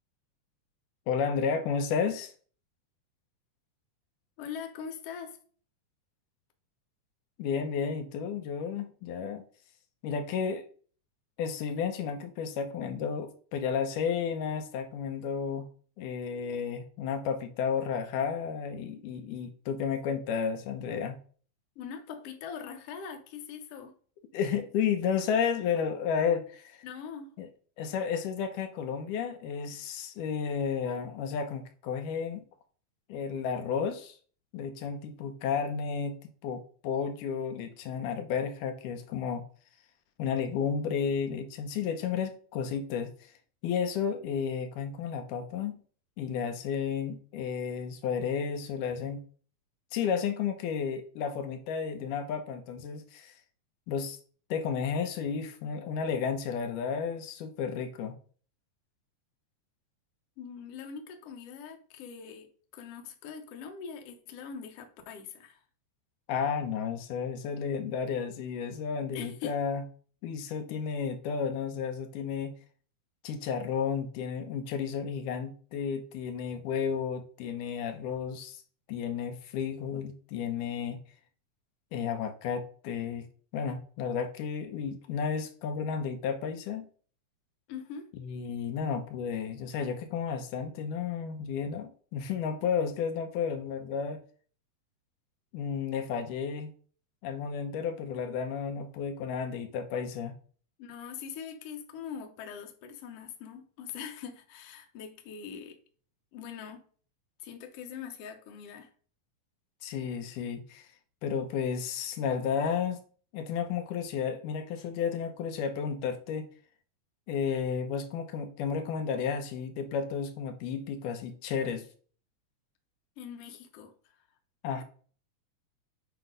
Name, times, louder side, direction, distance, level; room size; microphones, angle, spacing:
voice 1, 1.1-2.3 7.4-9.4 10.0-10.7 11.4-15.7 16.0-21.2 24.3-26.8 27.4-27.5 27.8-32.4 33.1-34.2 34.5-36.2 36.4-39.5 40.2-43.1 43.6-45.8 46.2-49.2 49.9-53.3 53.9-54.2 54.5-58.2 66.3-69.8 70.2-72.5 73.2-78.6 78.9-81.0 81.9-83.3 83.5-86.9 88.2-94.2 95.5-96.7 97.2-100.4 109.8-110.9 111.2-113.0 113.3-116.5 117.3-121.9 124.6-124.8, left 6 dB, 80° left, 2.2 m, -32 dB
voice 2, 4.4-5.4 21.8-23.9 26.8-27.3 60.4-65.6 69.1-69.6 87.7-88.1 100.8-105.8 106.3-106.8 107.4-108.9 123.2-124.2, left 7 dB, 65° left, 1.6 m, -42 dB
7.8 x 2.9 x 5.0 m
omnidirectional pair, 3.6 m